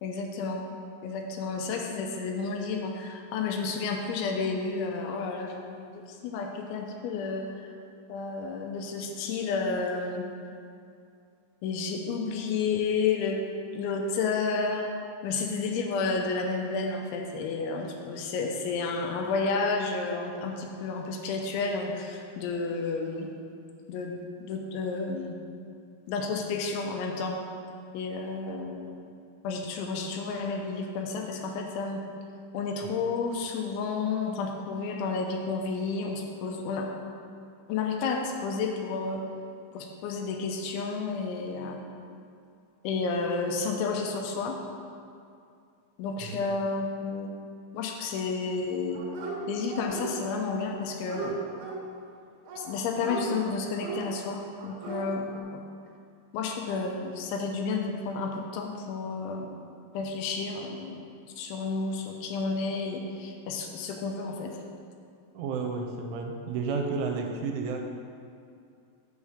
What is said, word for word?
Exactement, exactement. C'est vrai que c'est c'est des bons livres. Ah, mais je me souviens plus, j'avais lu, heu, oh là là, j'avais lu d'autres livres qui étaient un petit peu de, heu, de ce style, hem et j'ai oublié le l'auteur, mais c'était des livres, heu, de la même veine, en fait et heu, c'est c'est un un voyage, heu, un petit peu un peu spirituel, de de de de d'introspection en même temps et heu, moi j'ai toujours moi j'ai toujours aimé les livres comme ça parce qu'en fait, hem, on est trop souvent en train de courir dans la vie qu'on vit, on se pose on a on n'arrive pas à se poser pour, heu, pour se poser des questions et heu et heu, s'interroger sur soi. Donc heu, moi je trouve que c'est des livres comme ça, c'est vraiment bien parce que bah, ça permet justement de se connecter à soi. Donc heu, moi je trouve que ça fait du bien de prendre un peu de temps pour, heu, réfléchir, heu, sur nous, sur qui on est et et ce ce qu'on veut en fait. Ouais, ouais, c'est vrai. Déjà que la lecture, déjà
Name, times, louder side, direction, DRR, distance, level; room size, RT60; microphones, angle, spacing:
voice 1, 0.0-0.6 1.0-7.4 8.1-10.2 11.6-13.4 13.7-14.9 15.2-23.3 23.9-25.4 26.1-27.4 27.9-28.9 29.4-32.0 32.5-36.9 37.7-39.2 39.7-41.8 42.8-44.6 46.0-47.3 47.7-49.0 49.5-51.4 52.6-55.6 56.3-59.6 59.9-61.1 61.4-64.5, left 4 dB, 85° left, 2 dB, 2.9 m, -31 dB
Dog, 48.9-49.4 49.7-50.4 50.7-51.8 52.4-53.3 53.8-54.0 54.6-55.0 55.3-55.4, right 5 dB, 70° right, 2.9 m, -37 dB
voice 2, 65.3-67.8, right 4 dB, 85° right, 2 dB, 3.1 m, -31 dB
7.2 x 7.1 x 4.9 m, 2.4 s
omnidirectional pair, 5.5 m